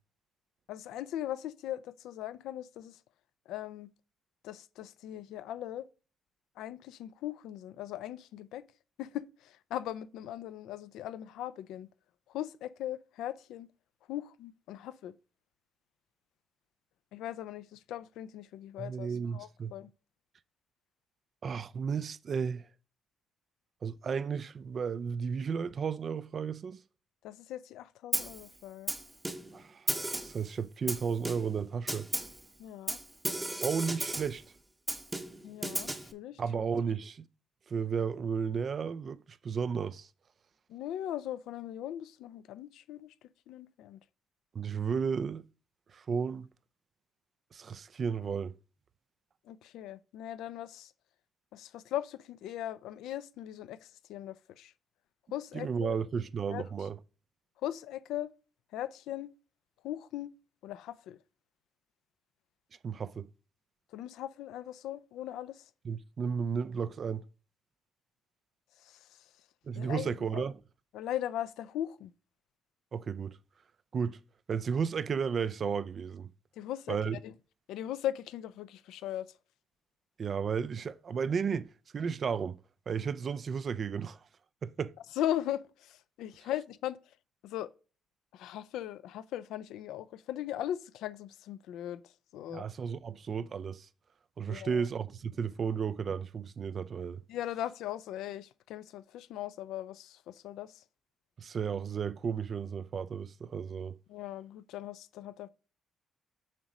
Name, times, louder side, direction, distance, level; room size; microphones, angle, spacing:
voice 1, 0.7-3.0 3.5-3.9 4.4-5.9 6.6-8.6 9.0-11.9 12.3-13.7 14.1-15.1 17.1-19.9 27.2-28.9 32.6-33.0 35.4-36.4 40.7-43.1 43.5-44.0 49.5-50.9 51.5-54.7 55.3-56.0 56.5-56.6 57.6-58.3 58.7-59.3 59.8-60.3 60.6-61.2 63.9-65.6 68.8-69.3 69.7-70.5 70.9-72.1 76.6-77.3 77.7-79.3 85.2-87.0 87.4-87.7 88.3-92.0 92.3-92.6 94.5-94.9 97.3-100.8 104.1-105.5, left 12 dB, 85° left, 0.4 m, -39 dB
voice 2, 18.8-19.7 21.4-22.7 23.8-26.8 29.5-29.9 30.2-32.1 33.6-34.4 36.4-37.3 37.7-40.1 44.5-45.4 45.9-46.5 47.5-48.5 55.5-57.0 62.8-63.3 65.8-67.2 69.7-70.6 72.9-73.4 73.9-74.2 74.5-76.3 76.9-77.2 80.2-81.7 81.9-82.6 82.9-84.2 84.6-84.9 92.5-93.9 94.4-97.2 101.4-104.0, right 6 dB, 50° right, 0.4 m, -33 dB
Snare drum, 28.1-28.5 28.9-29.6 29.9-30.4 30.9-31.6 31.9-32.4 32.9-34.4 34.9-36.1, right 1 dB, 15° right, 0.8 m, -35 dB
7.4 x 3.0 x 5.1 m
cardioid pair, 80°, 0 cm